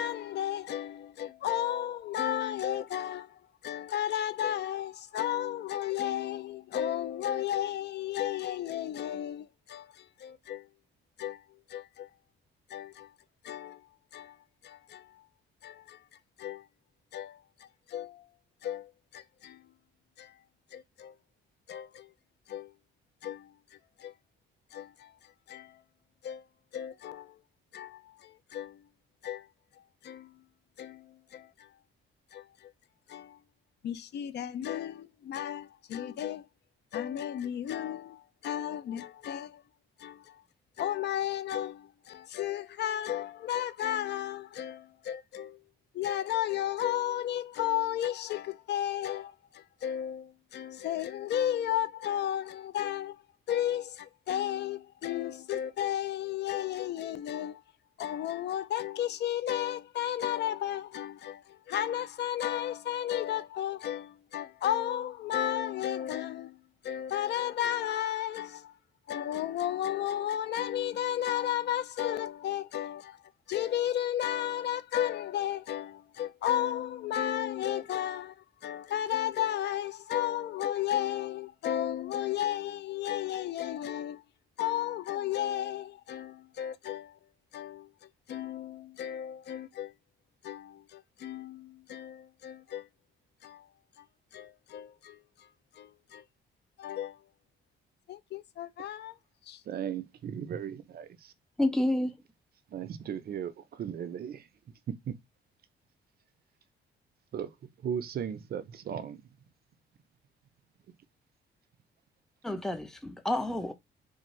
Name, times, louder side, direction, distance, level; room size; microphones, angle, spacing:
voice 1, 0.0-10.7 11.2-11.4 11.7-12.1 12.7-13.1 13.4-14.4 14.6-15.2 15.6-16.0 16.4-16.7 17.1-18.2 18.6-19.7 20.2-20.4 20.7-21.1 21.7-22.1 22.5-22.7 23.2-23.5 24.0-24.1 24.7-25.1 25.5-25.8 26.2-26.4 26.7-27.4 27.7-28.9 29.2-29.5 30.0-30.4 30.8-31.7 32.3-32.7 33.1-33.4 33.8-36.5 36.9-39.6 40.0-40.4 40.8-45.6 45.9-53.2 53.5-57.6 58.0-68.7 69.1-73.2 73.5-84.2 84.6-87.2 87.5-87.9 88.3-89.9 90.4-92.9 93.4-93.7 94.0-94.1 94.3-95.2 95.7-96.2 96.8-97.2 98.1-99.2 99.5-99.6, left 11 dB, 60° left, 0.4 m, -34 dB
voice 2, 99.7-101.3 102.7-104.4 105.1-105.2 107.3-107.5 107.8-109.2, right 8 dB, 50° right, 0.5 m, -36 dB
voice 3, 101.6-102.2 112.4-113.7, left 1 dB, ahead, 0.5 m, -29 dB
2.5 x 2.1 x 3.0 m
cardioid pair, 90°, 20 cm